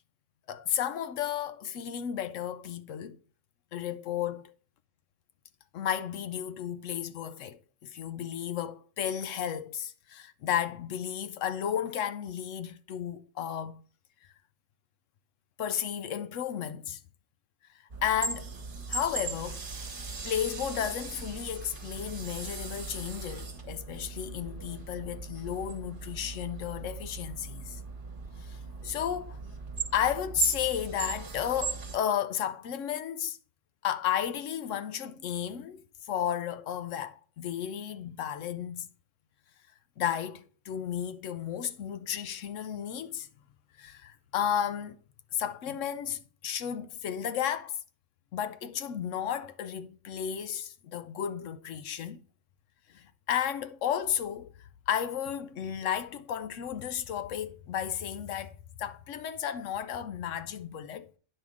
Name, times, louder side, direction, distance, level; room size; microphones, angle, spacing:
voice 1, 0.5-3.2 3.7-4.5 5.7-13.8 15.6-17.0 18.0-18.5 18.9-19.7 20.2-27.8 28.4-29.4 29.9-33.4 33.8-38.9 40.0-43.3 43.8-45.0 45.3-47.8 48.3-52.2 52.9-54.5 54.9-58.5 58.8-61.1, left 9 dB, 80° left, 1.0 m, -33 dB
sound 1, 17.9-32.0, right 5 dB, 45° right, 1.3 m, -38 dB
9.9 x 3.5 x 6.1 m
omnidirectional pair, 1.3 m